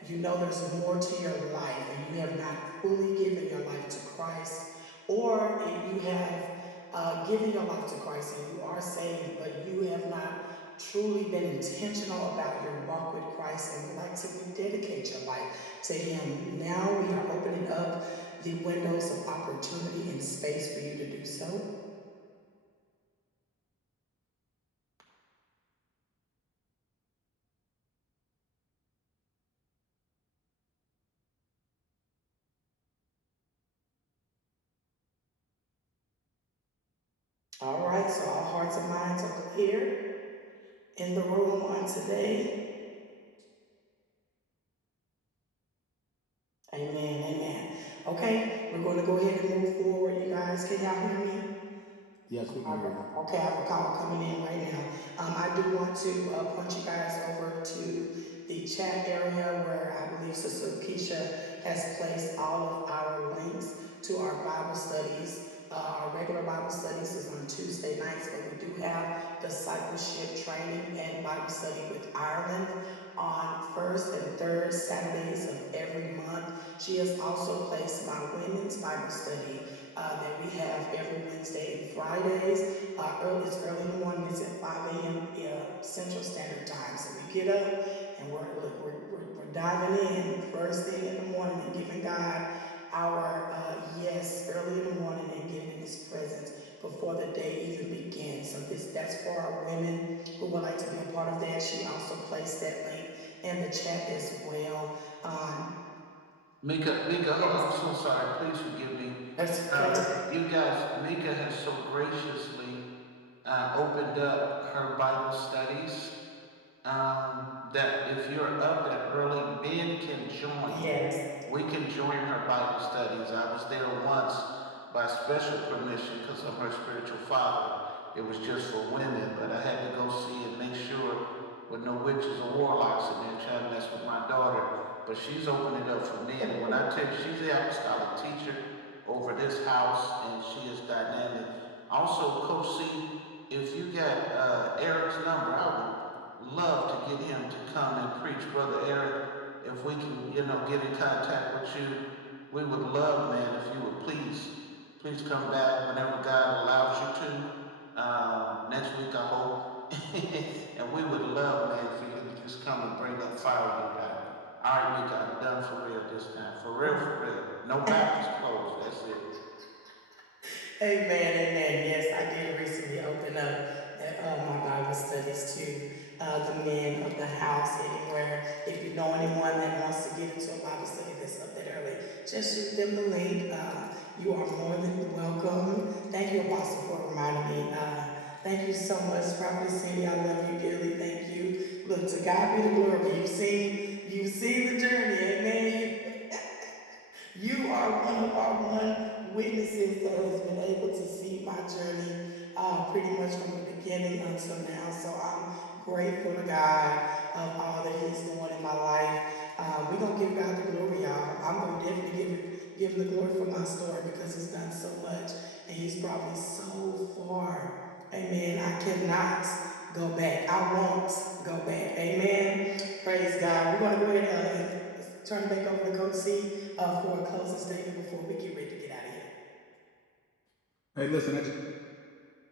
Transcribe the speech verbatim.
if you know there's more to your life and you have not fully given your life to Christ, or if you have uh, given your life to Christ and you are saved, but you have not truly been intentional about your walk with Christ and would like to rededicate your life to Him, now we are opening up the windows of opportunity and space for you to do so. All right, so our hearts and minds are clear in the room on today. Amen, amen. Okay, we're going to go ahead and move forward, you guys. Can y'all hear me? Yes, we can hear you. Okay, I have a call coming in right now. Um, I do want to uh, point you guys over to the chat area where I believe Sister Keisha has placed all of our links to our Bible studies. Uh, our regular Bible studies is on Tuesday nights, but we do have discipleship training and Bible study with Ireland on first and third Saturdays of every month. She has also placed my women's Bible study uh, that we have every Wednesday and Fridays. Uh, early, it's early in the morning. It's at five a m Uh, Central Standard Time. So we get up and we're, we're, we're, we're diving in first thing in the morning and giving God our uh, yes early in the morning and getting in His presence before the day even begins. So this that's for our women who would like to be a part of that. She also placed that link in the chat as well. Um, Mika, Mika, oh, I'm so sorry. Please forgive me. That's uh, you guys, Mika has so graciously uh, opened up her Bible studies um, that if you're up that early, men can join. Yes. We can join her Bible studies. I was there once by special permission because I'm her spiritual father. It was just for women, but I had to go see and make sure with no witches or warlocks in there trying to mess with my daughter. But she's opened it up for men. And when I tell you, she's the apostolic teacher over this house, and she is dynamic. Also, Coach C, if you got uh, Eric's number, I would love to get him to come and preach. Brother Eric, if we can, you know, get in contact with you, we would love, man, if you would please, please come back whenever God allows you to. Uh, next week, I hope. And we would love, man, for you to just come and bring that fire you got. All right, we got it done for real this time. For real, for real. No Baptist clothes, that's it. Amen, amen. Yes, I did recently open up uh, my Bible studies to uh, the men of the house anywhere. If you know anyone that wants to get into a Bible study that's up that early, just shoot them the link. Uh, you are more than welcome. Thank you, Apostle, for reminding me. Uh, thank you so much, Prophet Cindy. I love you dearly. Thank you. Look, to God be the glory. You've seen, you've seen the journey, amen. You are one of our one witnesses that has been able to see my journey uh, pretty much from the beginning until now. So I'm grateful to God of all that He's doing in my life. Uh, we're going to give God the glory, y'all. I'm going to definitely give, give Him the glory for my story because He's done so much and He's brought me so far. Amen. I cannot go back. I won't go back. Amen. Praise God. We're going to go ahead and turn back over to Coach C uh, for a closing statement before we get ready to get out of here. Hey, listen, I just...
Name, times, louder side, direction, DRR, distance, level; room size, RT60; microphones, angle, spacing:
voice 1, 0.0-21.6 37.6-39.9 41.0-42.5 46.7-51.4 52.6-65.4 65.7-100.0 100.4-105.7 107.4-107.5 109.4-110.0 120.7-121.2 136.4-136.8 166.8-166.9 167.9-168.0 169.1-169.9 170.4-196.7 197.1-217.7 218.1-229.3, right 1 dB, 15° right, -3 dB, 1.3 m, -32 dB
voice 2, 52.3-53.0 231.0-231.5, left 2 dB, 15° left, -3 dB, 0.5 m, -33 dB
voice 3, 106.6-109.1 109.7-112.8 113.4-116.1 116.8-120.8 121.5-131.2 131.7-134.7 135.1-138.6 139.0-143.0 143.5-145.9 146.4-149.1 149.6-152.0 152.5-154.5 155.0-157.4 157.9-159.5 159.9-164.2 164.6-168.1 168.4-169.2, right 2 dB, 45° right, -1 dB, 1.3 m, -31 dB
13.0 x 4.3 x 5.0 m, 2.2 s
head